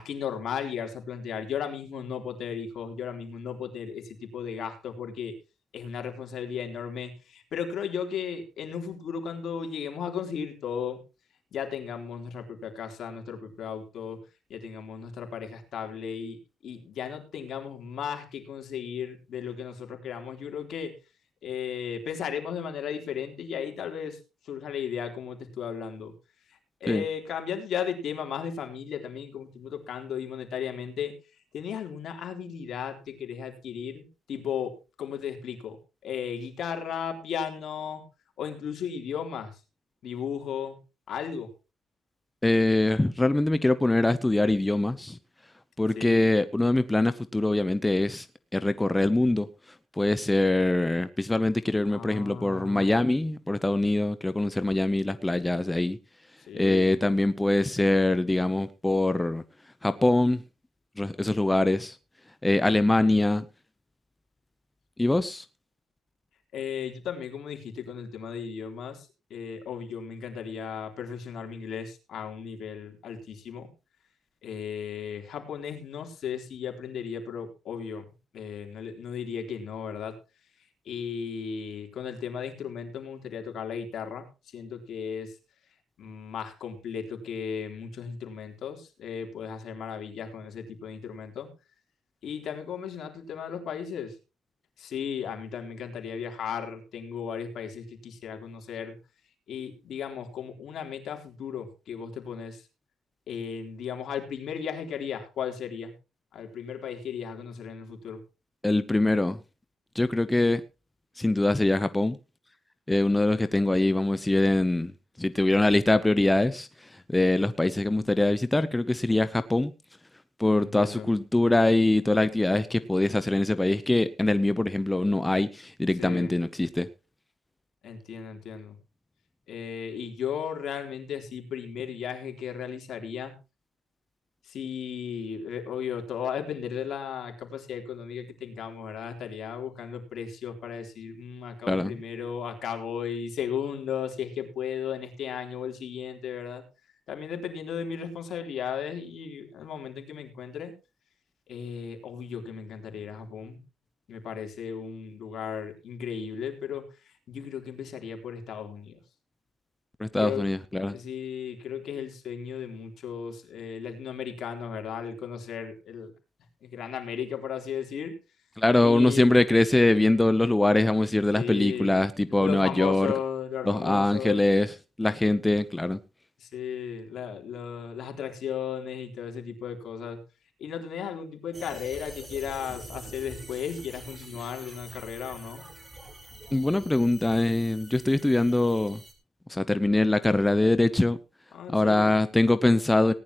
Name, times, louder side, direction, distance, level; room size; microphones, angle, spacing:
voice 1, 0.0-5.4 5.7-11.0 11.5-21.0 21.4-26.1 26.5-31.1 31.5-38.0 38.4-39.6 40.0-40.8 41.1-41.5 46.0-46.3 51.9-53.0 56.5-56.9 62.9-63.2 66.5-73.7 74.4-78.0 78.3-80.2 80.9-85.4 86.0-91.5 92.2-94.2 94.8-99.0 99.5-102.7 103.3-105.9 106.3-108.2 120.6-121.1 126.0-126.3 127.8-128.8 129.5-133.3 134.4-146.6 147.1-150.7 151.5-153.6 154.1-159.0 160.2-160.5 160.9-166.1 166.6-168.2 168.8-169.3 171.3-172.0 172.3-174.4 176.4-180.2 180.6-185.6 191.5-192.2, left 7 dB, 65° left, 3.6 m, -35 dB
voice 2, 42.4-45.2 45.8-48.3 48.5-49.5 50.0-56.0 56.5-59.4 59.8-60.4 61.0-62.0 62.4-63.4 65.0-65.4 108.6-109.4 109.9-110.6 111.2-112.2 112.9-114.9 115.2-119.7 120.4-126.9 141.7-141.9 160.0-160.9 168.6-173.1 173.7-176.0 186.5-189.0 189.5-191.2 191.7-193.1, left 2 dB, 15° left, 0.8 m, -23 dB
sound 1, 181.5-189.1, right 1 dB, 20° right, 4.3 m, -46 dB
18.5 x 10.5 x 3.1 m
cardioid pair, 90°, 0 cm